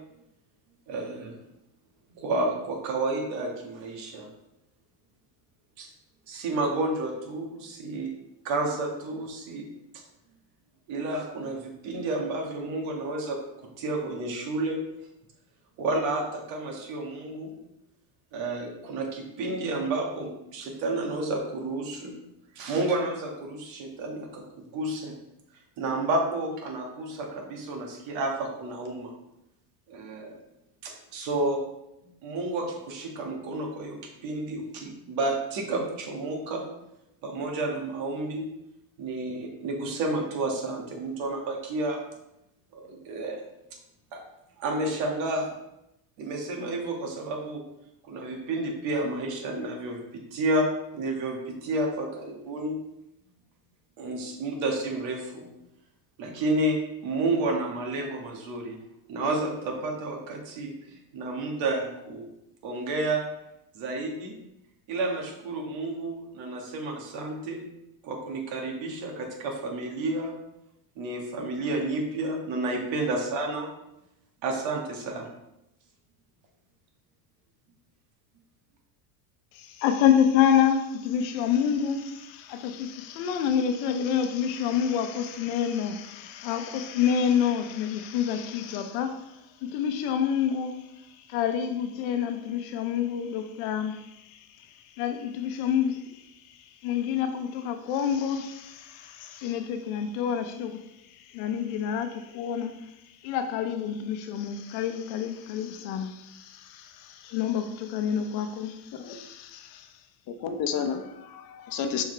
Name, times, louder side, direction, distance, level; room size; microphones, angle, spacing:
voice 1, 0.9-1.4 2.1-4.3 5.8-5.9 6.3-8.1 8.4-9.6 10.9-11.6 11.8-13.4 13.8-14.8 15.8-17.5 18.3-22.1 22.6-25.1 25.8-29.1 29.9-30.3 30.8-31.6 32.0-34.0 34.2-36.6 37.2-38.5 39.0-42.0 42.7-43.5 44.1-44.2 44.6-45.5 46.2-47.6 48.0-52.7 54.0-55.5 56.2-58.8 59.1-62.3 62.6-63.2 63.7-64.3 64.9-67.6 68.0-70.3 71.0-73.7 74.4-75.3, right 2 dB, 65° right, 2.0 m, -30 dB
voice 2, 79.5-102.9 103.2-109.9, left 8 dB, 75° left, 0.8 m, -28 dB
voice 3, 110.3-112.0, left 7 dB, 45° left, 0.9 m, -31 dB
6.5 x 4.5 x 3.4 m
supercardioid pair, 120°, 49 cm